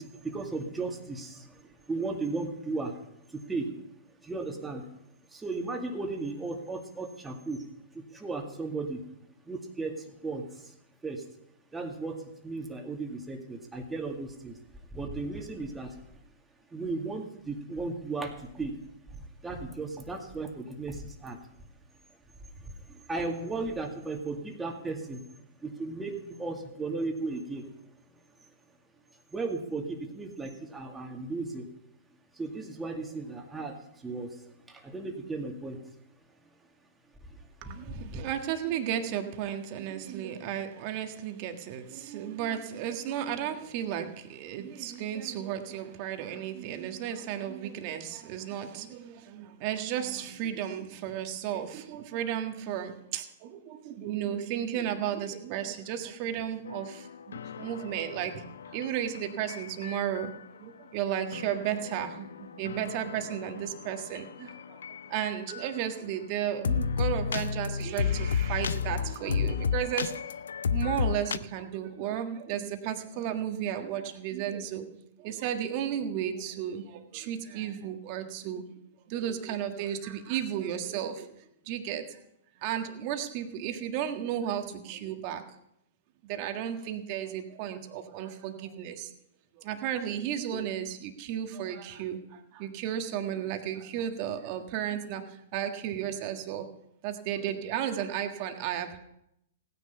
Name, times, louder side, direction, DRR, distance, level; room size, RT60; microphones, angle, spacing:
voice 1, 0.0-3.0 3.3-3.8 4.2-4.9 5.3-7.7 7.9-9.0 9.5-10.7 11.0-11.2 11.7-14.6 14.9-16.0 16.7-18.8 19.1-21.4 22.6-25.2 25.6-27.7 29.3-31.7 32.3-34.4 34.7-35.8 37.6-38.2, right 3 dB, 10° right, 2 dB, 2.1 m, -36 dB
voice 2, 37.6-64.8 65.1-70.1 70.7-74.9 75.2-78.7 79.1-81.3 81.6-82.2 82.6-85.4 86.2-89.1 89.6-96.7 97.0-99.0, right 10 dB, 45° right, 6 dB, 1.7 m, -34 dB
sound 1, 56.7-60.4 61.3-65.8 66.6-71.4, left 7 dB, 80° left, 0.4 m, -33 dB
16.5 x 9.8 x 5.5 m, 0.79 s
hypercardioid pair, 120°, 0 cm